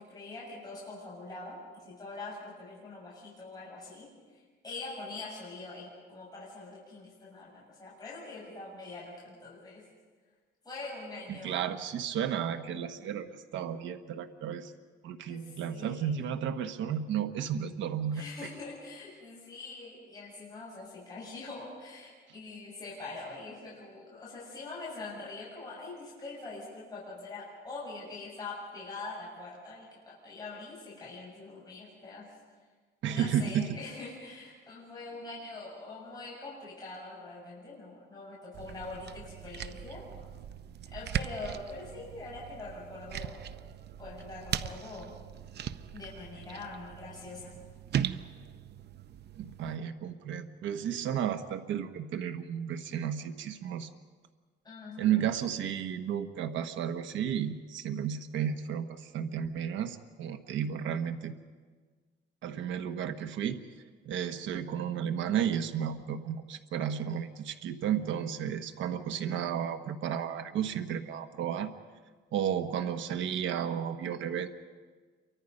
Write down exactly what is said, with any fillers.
creía que todos confabulaban, y si tú hablabas por teléfono bajito o algo así, ella ponía su oído ahí, como para saber de quién están hablando. O sea, por eso que yo quedaba media loca, entonces fue un año. Claro, sí suena a que la señora no estaba bien de la cabeza, porque lanzarse encima de otra persona, no, eso no es normal. Sí, y encima, o sea, se cayó y se paró y fue como, o sea, encima me sonrió como, ay, disculpa, disculpa, cuando era obvio que ella estaba pegada a la puerta y que cuando yo abrí se cayó encima mías feas. No sé, fue un año muy complicado realmente, no, no me tocó una bonita experiencia, eh, pero, pero sí, ahora que lo recuerdo, pues la recuerdo de manera muy graciosa. Vaya, comprendo. Pues sí suena bastante lo que tener un vecino así chismoso. En mi Ujú. caso sí, nunca pasó algo así, y siempre mis experiencias fueron bastante amenas, como te digo, realmente al primer lugar que fui, eh, estuve con una alemana y eso me adoptó como si fuera su hermanito chiquito. Entonces, cuando cocinaba o preparaba algo, siempre me daba a probar. O cuando salía o había un evento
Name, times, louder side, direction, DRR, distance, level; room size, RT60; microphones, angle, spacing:
voice 1, 0.0-9.8 10.6-11.7 15.3-16.2 18.1-32.3 33.1-40.1 40.9-43.4 44.0-45.2 45.9-47.7 54.6-55.2, left 3 dB, 20° left, -6 dB, 7.3 m, -44 dB
voice 2, 11.3-14.7 15.0-18.2 33.0-33.7 49.4-53.9 55.0-61.3 62.4-63.6 64.1-71.7 72.3-74.5, right 9 dB, 90° right, 8 dB, 1.2 m, -33 dB
sound 1, 38.5-49.8, right 9 dB, 60° right, 0.7 m, -39 dB
28.5 x 24.0 x 5.4 m, 1.4 s
cardioid pair, 120°, 19 cm